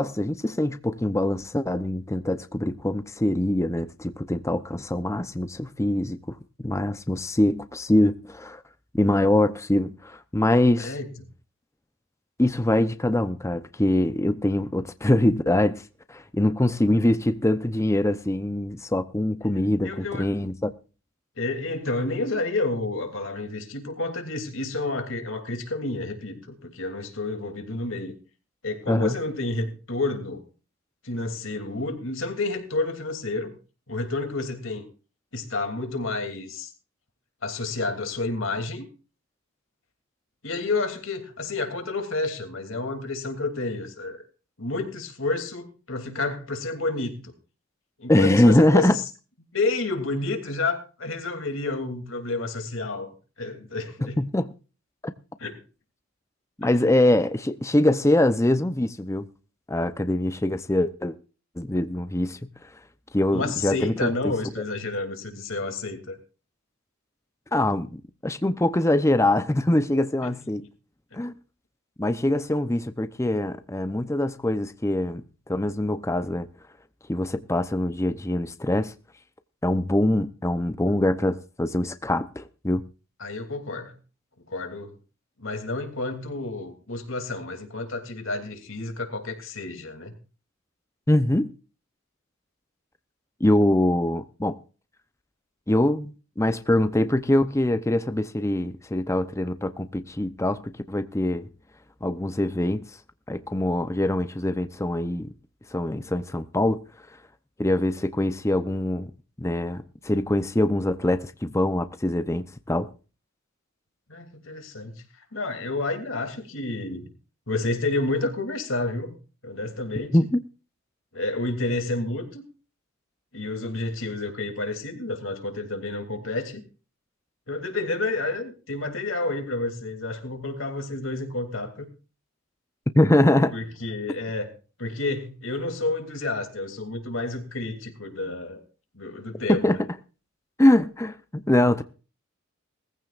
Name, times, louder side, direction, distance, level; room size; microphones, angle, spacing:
voice 1, 0.0-8.6 8.9-11.0 12.4-15.8 16.1-20.7 28.9-29.2 48.1-49.0 54.0-54.5 56.6-59.3 59.7-61.1 61.6-62.5 63.1-64.3 67.5-70.6 71.1-71.3 72.0-76.5 77.1-78.9 79.6-82.8 91.1-91.5 93.4-94.5 95.7-101.5 102.0-102.9 103.3-105.3 105.7-106.8 107.6-109.1 109.4-112.9 120.1-120.4 133.0-133.5 139.5-139.8 140.6-141.8, left 1 dB, 15° left, 0.7 m, -23 dB
voice 2, 10.8-11.1 19.5-20.3 21.4-28.2 28.6-30.4 31.0-33.6 33.9-34.9 35.3-36.7 37.4-38.9 40.4-44.2 44.6-47.3 48.0-49.0 49.5-53.1 53.4-54.2 55.4-55.6 63.3-66.2 70.2-70.3 83.2-84.0 84.5-85.0 85.4-90.1 114.1-115.0 115.3-117.1 117.5-119.2 119.4-120.2 121.1-122.4 123.3-126.6 127.5-131.9 133.5-134.5 134.8-138.6 138.9-139.8, left 2 dB, 70° left, 2.9 m, -30 dB
20.0 x 15.0 x 2.5 m
head